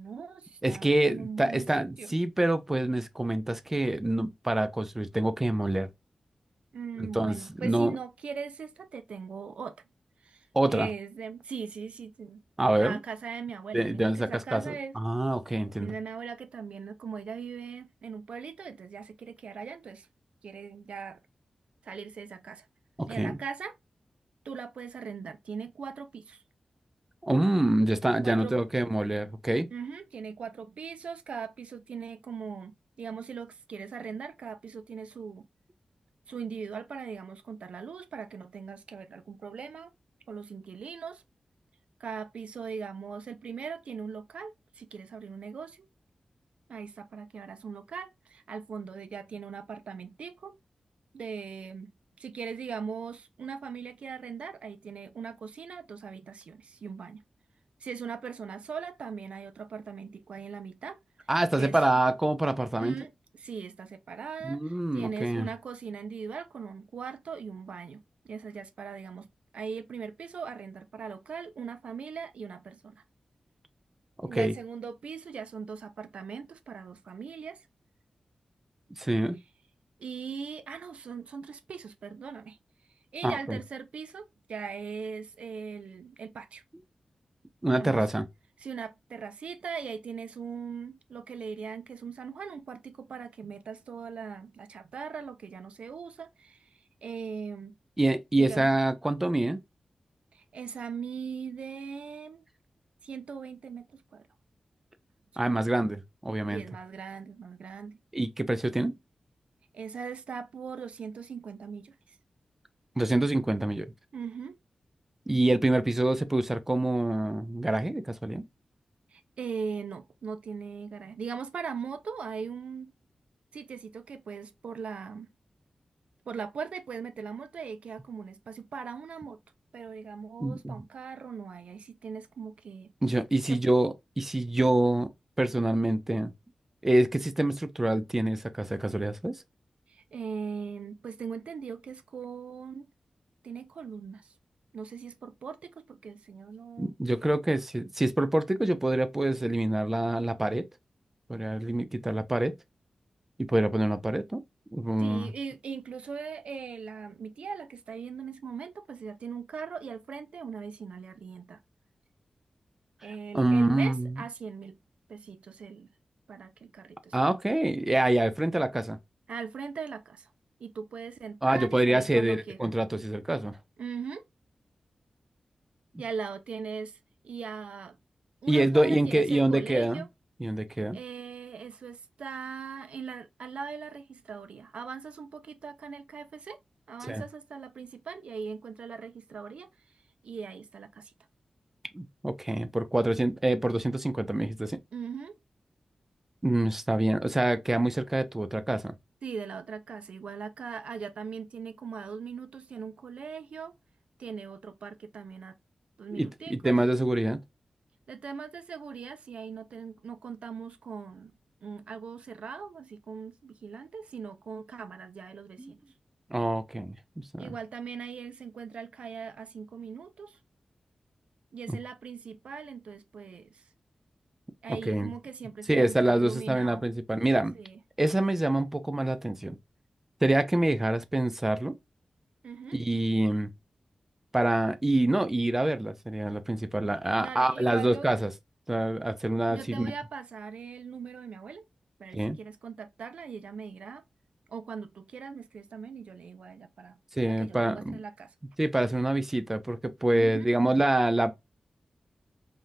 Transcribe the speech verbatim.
No, sí Es está que como ta- muy está, limpio. sí, pero pues me comentas que no- para construir tengo que demoler. Mm, bueno, Entonces, pues si no, no quieres esta, te tengo otra. otra. Que es de, sí, sí, sí, sí, A de ver, la casa de mi abuela. ¿de, de dónde Imagínate, esa sacas casa casa? es, Ah, ok, es entiendo. de mi abuela que también, como ella vive en un pueblito, entonces ya se quiere quedar allá, entonces quiere ya salirse de esa casa. Ok. Mira, la casa tú la puedes arrendar, tiene cuatro pisos. Mm, ya está, ya no Cuatro, tengo que demoler, ok. ujú, tiene cuatro pisos, cada piso tiene como, digamos, si lo quieres arrendar, cada piso tiene su, su individual para, digamos, contar la luz, para que no tengas que haber algún problema con los inquilinos. Cada piso, digamos, el primero tiene un local, si quieres abrir un negocio, ahí está para que abras un local. Al fondo de ella tiene un apartamentico de, si quieres, digamos, una familia quiere arrendar, ahí tiene una cocina, dos habitaciones y un baño. Si es una persona sola, también hay otro apartamentico ahí en la mitad, Ah, está que es, separada como por mm, apartamento. sí, está separada. Mm, ok. Tienes una cocina individual con un cuarto y un baño. Y esa ya es para, digamos, ahí el primer piso, arrendar para local, una familia y una persona. Ok, Ya el segundo piso ya son dos apartamentos para dos familias. sí. Y, ah, no, son, son tres pisos, perdóname. Y Ah, ya el ok. tercer piso ya es el, el patio. Una Digamos, terraza. sí, una terracita y ahí tienes un, lo que le dirían que es un San Juan, un cuartico para que metas toda la, la chatarra, lo que ya no se usa. Eh, ¿Y, y digamos, esa cuánto mide? esa mide ciento veinte metros cuadrados. Ah, es Sí, más grande, sí, es obviamente. más grande, es más grande. ¿Y qué precio tiene? Esa está por doscientos cincuenta millones. Doscientos cincuenta millones. Ujú. ¿Y el primer piso se puede usar como garaje de casualidad? Eh, no, no tiene garaje. Digamos, para moto hay un sitiecito que puedes por la, por la puerta y puedes meter la moto y ahí queda como un espacio para una moto. Pero digamos, para un carro no hay. Ahí sí tienes como que, Yo, y si que yo, y si yo personalmente, eh, ¿qué sistema estructural tiene esa casa de casualidad, sabes? eh, pues tengo entendido que es con, tiene columnas. No sé si es por pórticos porque el señor no... Yo creo que si, si es por pórtico, yo podría pues eliminar la, la pared, podría elimi- quitar la pared y podría poner una pared, ¿no? Sí, Mm, i- incluso eh, eh, la, mi tía, la que está viviendo en ese momento, pues ella tiene un carro y al frente una vecina le arrienda. El, el mes a mm, cien mil pesitos el, para que el carrito ah, esté ok, y ahí al frente de la casa. al frente de la casa. Y tú puedes Ah, yo entrar y podría ver todo ceder lo el que... contrato si es el caso. Ujú. Y al lado tienes y a ¿Y, una es do- y cuadra en qué, tienes y el dónde queda? colegio. ¿Y dónde queda? Eh, eso está en la, al lado de la registraduría. Avanzas un poquito acá en el K F C, Sí. avanzas hasta la principal y ahí encuentras la registraduría y ahí está la casita. Ok, por cuatrocientos eh, por doscientos cincuenta me dijiste, ¿sí? Ujú. Mm, está bien, o sea, queda muy cerca de tu otra casa. Sí, de la otra casa. Igual acá, allá también tiene como a dos minutos, tiene un colegio, tiene otro parque también a dos ¿Y, y temas minuticos. de seguridad? De temas de seguridad, sí, ahí no, ten- no contamos con mm, algo cerrado, así con vigilantes, sino con cámaras ya de los vecinos. Ok, o sea, Igual también ahí se encuentra el C A I a, a cinco minutos y esa es la principal, entonces pues ok. ahí como que siempre Sí, está estas súper las dos están en la iluminado. principal. Mira, Sí. esa me llama un poco más la atención. Sería que me dejaras pensarlo Ujú. y para, y no, y ir a verlas, sería la principal, la- a, Dale, a las igual dos yo, casas, o sea, hacer una yo te voy a pasar el número de mi abuela, para ver si sí, quieres contactarla y ella me dirá, o cuando tú quieras me escribes también y yo le digo a ella para, sí, para que ella te para, muestre la casa. sí, para hacer una visita, porque pues, Ujú. digamos, la, la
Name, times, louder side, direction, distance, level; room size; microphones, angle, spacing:
voice 1, 0.0-2.1 6.7-9.8 10.2-10.5 10.7-12.4 12.8-14.9 15.8-20.1 20.4-21.2 21.8-22.7 23.1-23.8 24.5-26.4 28.2-28.5 29.7-35.5 36.3-39.9 40.3-41.2 42.0-45.9 46.7-50.6 51.1-51.9 52.2-57.2 57.8-61.0 61.6-62.0 62.8-69.3 69.5-73.0 74.3-77.7 80.0-82.6 83.1-86.6 87.7-88.1 88.6-96.7 97.0-97.7 98.4-98.7 100.3-102.4 103.0-104.3 106.5-108.0 109.7-112.2 114.1-114.6 119.1-122.9 123.5-125.3 126.3-129.4 129.7-132.9 133.5-133.6 139.9-142.9 143.4-144.3 144.7-146.9 155.0-161.6 163.0-164.8 165.1-165.9 166.3-167.3 169.3-170.3 170.6-172.7 173.8-174.2 176.0-177.0 177.2-178.0 178.4-180.1 180.9-186.6 186.9-189.7 190.2-191.1 194.9-195.3 199.2-203.7 204.2-205.6 206.0-206.8 208.1-211.4 211.6-215.8 217.4-220.4 221.5-223.6 224.6-226.9 227.5-227.8 232.4-232.8 237.2-238.2 239.5-241.6 242.0-244.0 244.5-247.0 247.3-248.3 250.1-250.5, right 6 dB, 85° right, 0.4 m, -40 dB
voice 2, 0.6-5.9 7.0-8.0 10.5-10.9 12.6-13.0 13.7-15.9 23.0-23.4 27.2-29.7 61.3-63.0 64.4-65.5 74.3-74.5 79.0-79.4 83.2-83.6 87.6-88.3 98.0-99.6 105.4-106.6 108.1-108.9 113.0-113.9 115.3-118.4 130.4-130.8 133.0-135.1 135.4-136.3 136.8-139.4 146.8-150.7 151.3-152.5 153.4-154.4 154.7-155.3 163.3-164.2 167.1-169.0 171.4-173.6 178.5-180.0 180.4-181.0 187.1-187.2 191.9-194.8 196.4-198.9 206.1-207.4 215.6-215.7 216.3-217.0 217.3-217.5 221.7-221.8 224.8-225.1 225.7-227.5 228.0-229.6 230.2-231.8 232.7-233.5 234.3-238.3 238.7-239.9 242.1-242.4 247.2-248.0 248.6-251.3, right 1 dB, 15° right, 0.4 m, -26 dB
3.4 x 2.7 x 2.2 m
wide cardioid pair, 120°, 2 cm